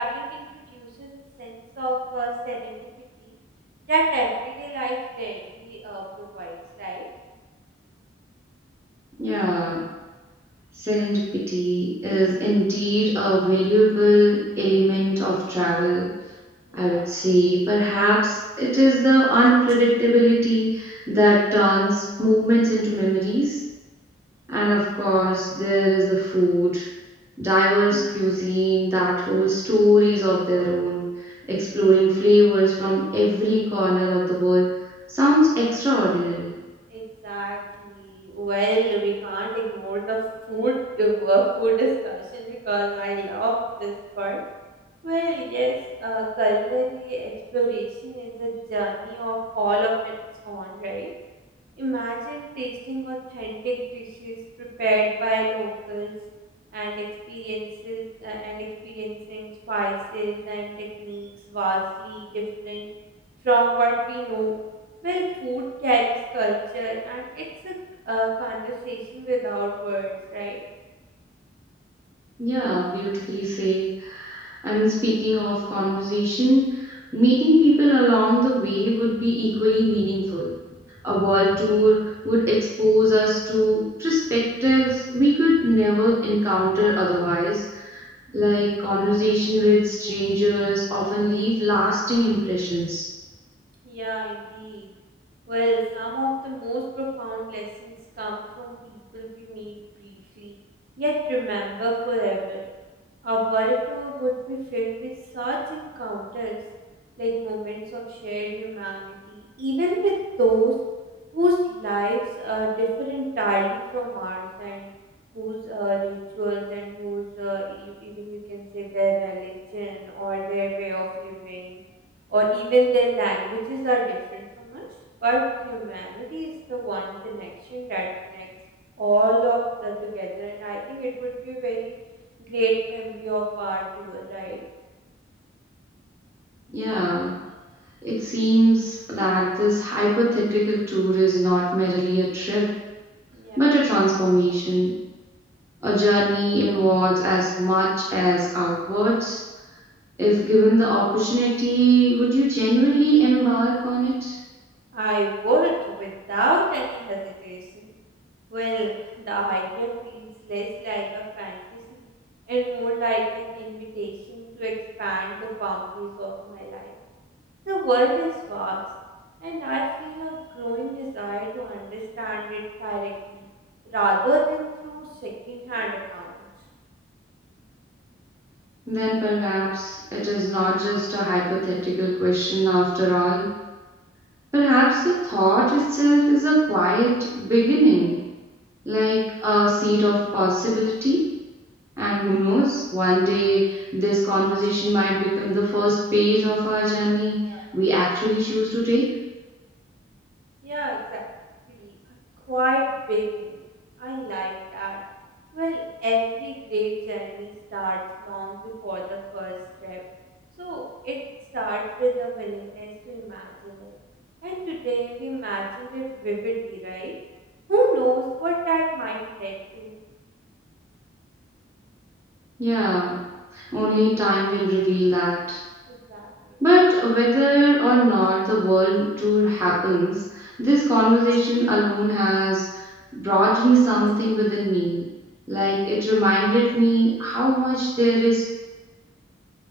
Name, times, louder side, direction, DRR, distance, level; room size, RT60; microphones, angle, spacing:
voice 1, 0.0-2.8 3.2-3.3 3.9-7.1 16.7-17.1 27.9-28.0 36.9-40.2 40.5-44.4 45.0-50.1 50.4-51.1 51.8-56.1 56.7-62.9 63.4-64.5 65.0-67.7 68.1-70.6 93.8-94.9 95.5-100.5 101.0-102.6 103.2-106.6 107.2-110.8 111.3-114.9 115.3-121.8 122.3-124.9 125.2-128.5 129.0-131.9 132.4-134.6 143.3-143.6 154.9-157.9 158.5-162.0 162.5-166.9 167.7-168.8 169.4-173.4 173.9-176.4 197.4-197.6 200.6-201.2 201.7-202.0 202.5-203.6 204.0-205.0 205.5-209.6 209.8-210.0 210.6-211.2 211.5-213.9 214.4-217.1 217.7-219.9 225.9-226.5, right 1 dB, 55° right, -1 dB, 0.5 m, -27 dB
voice 2, 9.2-9.8 10.8-16.1 16.7-23.6 24.5-26.9 27.4-31.1 31.5-34.7 35.1-36.5 72.4-80.5 81.0-93.1 136.7-137.4 138.0-142.7 143.6-144.9 145.8-149.4 150.2-154.4 178.9-183.5 184.5-188.2 188.9-191.3 192.0-197.4 197.7-199.1 222.6-223.2 223.5-225.6 226.6-232.8 233.1-235.1 235.5-238.4, equal, 15° right, -6 dB, 0.7 m, -20 dB
3.3 x 2.1 x 3.6 m, 1.2 s
head